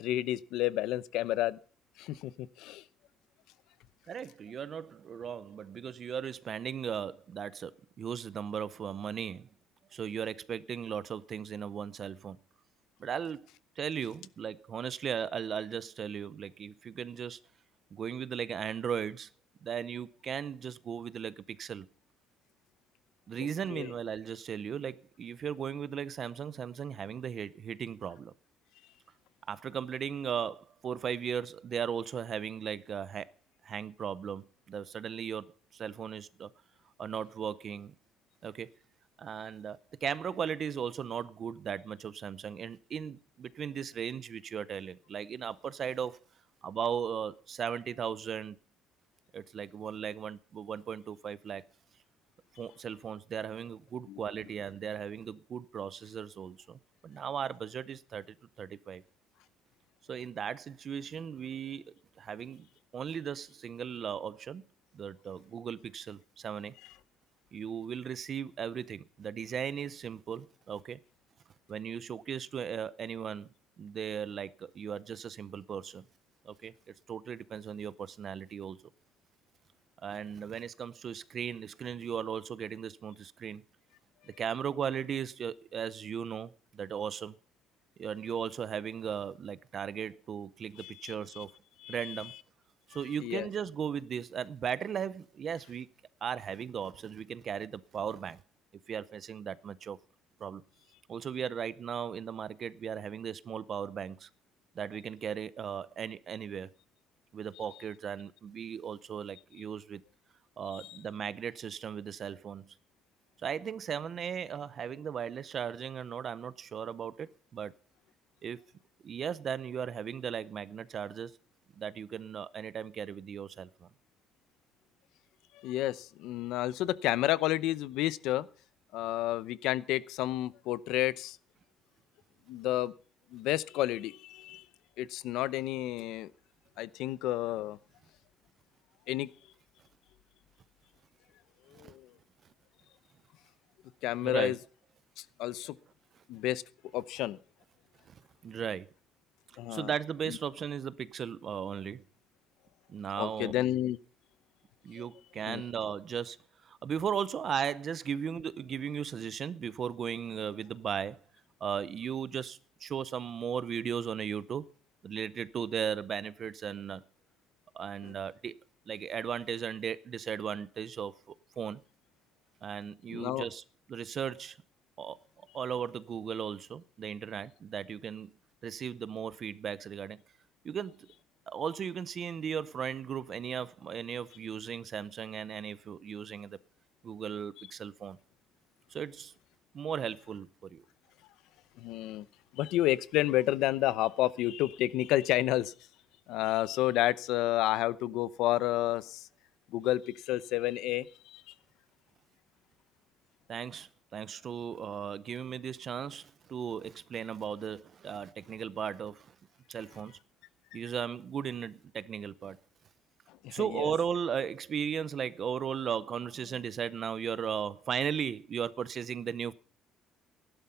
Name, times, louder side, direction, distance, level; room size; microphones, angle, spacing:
voice 1, 0.0-1.6 2.0-2.8 23.7-23.9 54.1-54.2 90.8-91.4 91.8-92.3 93.2-93.5 110.8-111.0 125.6-128.5 128.9-131.4 132.5-132.9 133.3-134.6 135.0-136.3 136.8-137.8 139.1-139.3 141.8-142.1 144.0-144.6 145.2-145.7 146.3-146.6 146.9-147.4 149.6-149.9 153.2-154.0 155.0-155.1 155.5-155.6 173.1-173.4 191.8-192.3 192.5-195.7 196.3-199.3 199.7-201.4 213.4-213.9, left 15 dB, 90° left, 0.7 m, -30 dB
voice 2, 4.1-9.5 9.9-12.4 13.0-13.5 13.8-17.4 17.9-19.3 19.6-21.9 23.3-28.3 29.5-33.3 33.6-36.5 37.0-37.9 38.4-38.7 39.2-46.2 46.6-48.6 49.3-51.6 52.6-59.0 60.1-62.7 62.9-64.6 64.9-66.8 67.5-71.0 71.7-76.1 76.4-76.7 77.1-78.8 80.0-83.6 84.3-87.4 88.0-91.5 91.9-92.3 92.9-95.9 96.2-98.4 98.9-100.0 100.4-100.6 101.1-104.3 104.7-106.7 107.3-110.0 110.6-112.7 113.4-117.7 118.4-118.6 119.0-121.3 121.8-123.9 141.7-141.9 144.2-144.6 148.1-148.9 149.7-152.0 152.9-153.5 154.8-156.4 156.6-161.2 161.6-164.6 165.0-167.0 167.7-168.5 168.9-171.8 172.6-173.6 173.9-174.6 175.0-175.2 175.5-178.4 178.6-180.2 180.6-181.1 181.5-186.6 187.0-188.2 188.9-189.3 189.7-190.8 203.5-209.4 209.7-210.2 210.7-212.6 213.5-219.5, right 8 dB, 35° right, 0.6 m, -37 dB
16.5 x 11.5 x 5.7 m
cardioid pair, 175°, 0 cm